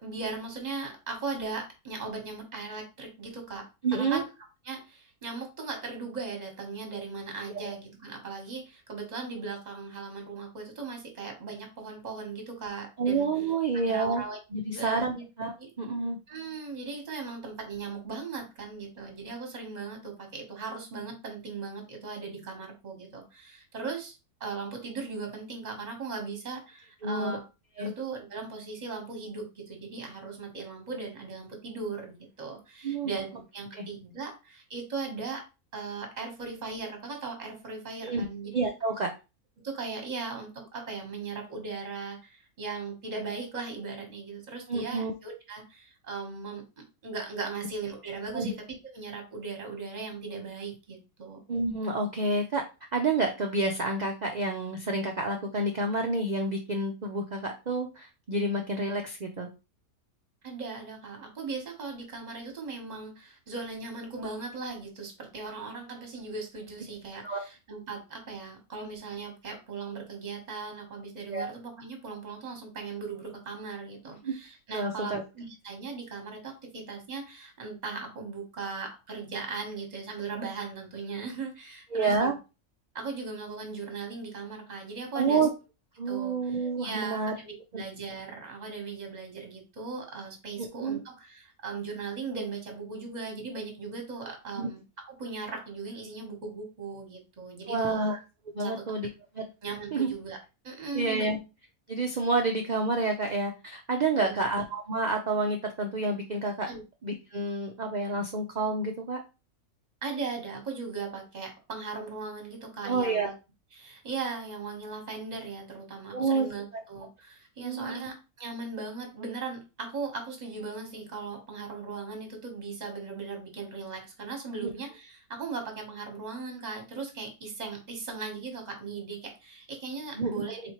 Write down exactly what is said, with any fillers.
Biar maksudnya aku ada nya obat nyamuk elektrik gitu, Kak. Karena kan Mhm. takutnya nyamuk tuh nggak terduga ya datangnya dari mana aja Iya. gitu kan, apalagi kebetulan di belakang halaman rumahku itu tuh masih kayak banyak pohon-pohon gitu, Kak, dan Oh, ada iya. rawa-rawa Jadi juga sarang ya, gitu. Kak? Jadi Mhm. mmm, jadi itu emang tempatnya nyamuk banget kan gitu. Jadi aku sering banget tuh pakai itu, harus banget, penting banget itu ada di kamarku gitu. Terus, eee, lampu tidur juga penting, Kak, karena aku nggak bisa, eee, Tidur, tidur oke. tuh dalam posisi lampu hidup gitu. Jadi harus matiin lampu dan ada lampu tidur gitu. Oh, Dan oke yang oke. ketiga itu ada, eee, air purifier. Kakak tahu air purifier Mhm, kan? Jadi iya tahu, Kak. itu kayak iya untuk apa ya, menyerap udara yang tidak baik lah ibaratnya gitu. Terus dia Mhm. ya udah, mmm, mem nggak nggak ngasilin udara bagus sih, tapi dia menyerap udara-udara yang tidak baik gitu. Mmm, oke. Kak, ada nggak kebiasaan Kakak yang sering Kakak lakukan di kamar nih yang bikin tubuh Kakak tuh jadi makin rileks gitu? Ada ada, Kak. Aku biasa kalau di kamar itu tuh memang zona nyamanku banget lah gitu. Seperti orang-orang kan pasti juga setuju sih kayak tempat apa ya, kalau misalnya kayak pulang berkegiatan, aku habis dari luar Iya. tuh pokoknya pulang-pulang tuh langsung pengen buru-buru ke kamar gitu. Nah, Langsung kalau aku Kakak biasanya di kamar itu aktivitasnya entah aku buka kerjaan gitu ya sambil rebahan tentunya. Terus Iya. juga aku juga melakukan journaling di kamar, Kak. Jadi aku ada Oh, gitu. gitu. Wah, Iya, aku ada menarik meja itu. belajar aku ada meja belajar gitu, eee, space-ku Mhm. untuk, mmm, journaling dan baca buku juga. Jadi banyak juga tuh, mmm, Mhm. aku punya rak juga yang isinya buku-buku gitu. Jadi itu Wah, seru banget satu tuh di tempat kamar. nyamanku juga. Iya Mhm, iya. ben Jadi semua ada di kamar ya, Kak, ya. Ada nggak, Kak, Betul. aroma atau wangi tertentu yang bikin Kakak Mhm. bikin apa ya, langsung calm gitu, Kak? Ada ada. Aku juga pakai pengharum ruangan gitu, Kak, Oh, yang iya. iya, yang wangi lavender ya terutama, aku Oh, sering banget suka tuh. tuh. Iya, soalnya Mhm. nyaman banget, beneran aku aku setuju banget sih kalau pengharum ruangan itu tuh bisa bener-bener bikin rileks. Karena sebelumnya Mhm. aku nggak pakai pengharum ruangan, Kak, terus kayak iseng iseng aja gitu, Kak, ngide kayak, "Ih, kayaknya Mhm. boleh deh"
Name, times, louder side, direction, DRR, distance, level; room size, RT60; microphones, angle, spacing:
voice 1, 0.0-4.3 4.6-13.3 13.9-14.4 14.7-15.2 15.6-15.7 16.3-27.4 27.8-35.4 35.7-38.5 39.6-48.5 48.9-51.4 60.4-82.3 82.9-85.5 86.1-98.0 98.6-98.8 99.6-100.4 100.6-101.3 104.1-104.4 106.7-106.8 110.0-113.3 113.7-130.7, right 4 dB, 30° right, 3 dB, 1.1 m, -38 dB
voice 2, 3.8-4.2 7.5-7.7 13.0-14.2 14.5-16.2 27.0-27.4 27.8-27.9 32.8-33.1 33.8-33.9 38.0-38.2 38.5-39.1 44.7-45.1 48.3-48.5 51.5-52.6 52.9-59.5 67.2-67.4 71.3-71.5 74.2-74.3 74.7-75.2 81.9-82.3 85.1-85.5 86.0-87.3 87.7-87.8 90.6-91.0 94.6-94.7 97.7-98.2 98.5-99.1 99.3-99.4 99.9-100.1 100.9-101.4 101.9-106.7 107.0-109.2 112.8-113.3 116.1-116.5 116.7-116.8 117.6-118.1 124.6-124.7 130.1-130.7, right 3 dB, 75° right, 3 dB, 0.4 m, -29 dB
4.3 x 3.1 x 3.0 m, 0.29 s
omnidirectional pair, 1.5 m